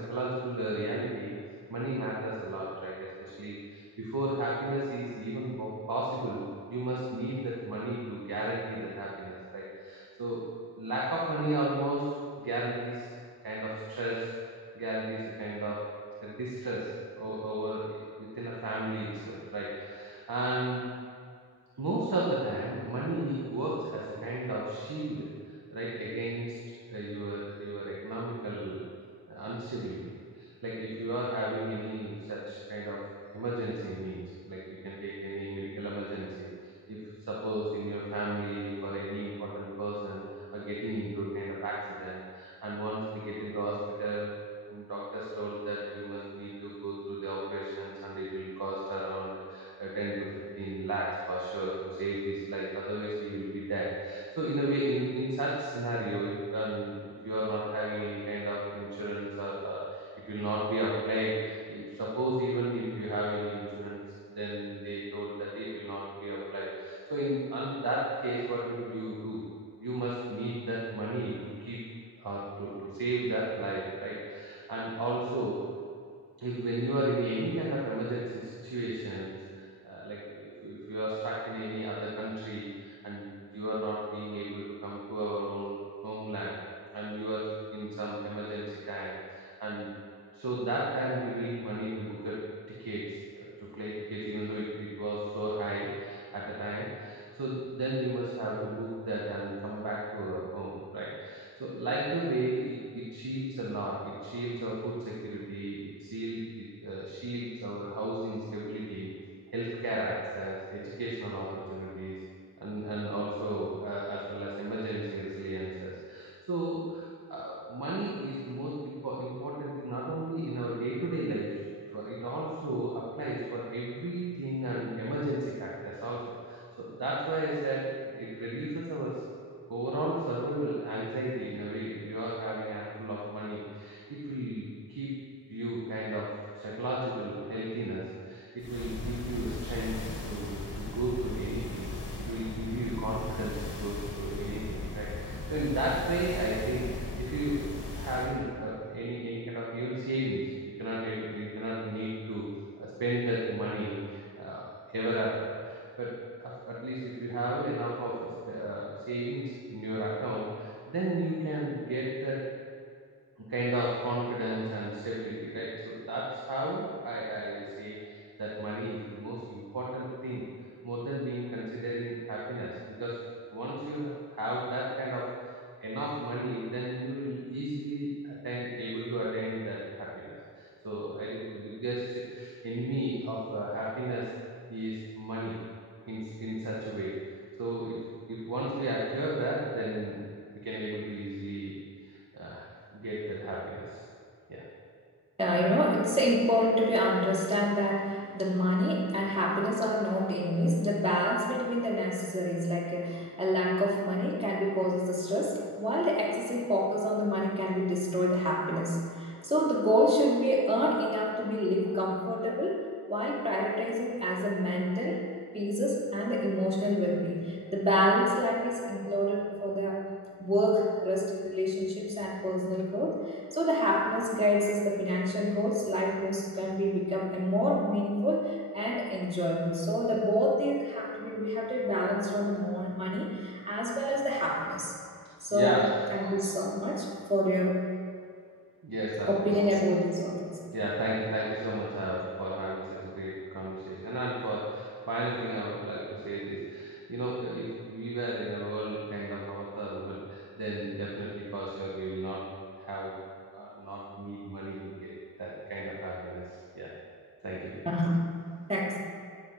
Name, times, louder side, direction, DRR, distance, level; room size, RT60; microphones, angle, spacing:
voice 1, 0.0-1.3 1.7-10.4 10.8-13.1 13.4-14.3 14.7-15.9 16.2-20.8 21.8-26.6 26.9-28.8 29.3-30.0 30.3-34.2 34.5-44.3 44.7-50.3 50.5-64.0 64.3-69.4 69.8-71.8 72.2-75.5 76.4-86.6 86.9-89.9 90.3-109.1 109.5-112.2 112.6-121.5 121.9-127.9 128.1-129.2 129.7-135.1 135.5-141.9 142.2-147.6 147.9-150.5 150.8-152.5 152.8-162.5 163.5-170.5 170.8-173.2 173.5-175.5 175.8-184.3 184.7-185.5 186.1-188.0 188.3-190.2 190.6-191.7 192.0-194.0 194.5-194.6 235.5-236.0 238.8-239.6 240.7-252.4 252.8-253.2 253.5-255.1 255.4-256.9 257.4-257.7, right 1 dB, 65° right, -4 dB, 1.8 m, -34 dB
sound 1, 138.6-148.4, left 2 dB, 90° left, 1.8 m, -38 dB
voice 2, 195.4-212.8 213.1-215.2 215.5-220.0 220.4-234.9 235.4-235.7 236.1-237.8 239.2-240.6 257.8-258.3 258.7-259.0, equal, 15° right, -4 dB, 2.9 m, -28 dB
11.5 x 7.9 x 5.9 m, 2.2 s
wide cardioid pair, 50°, 40 cm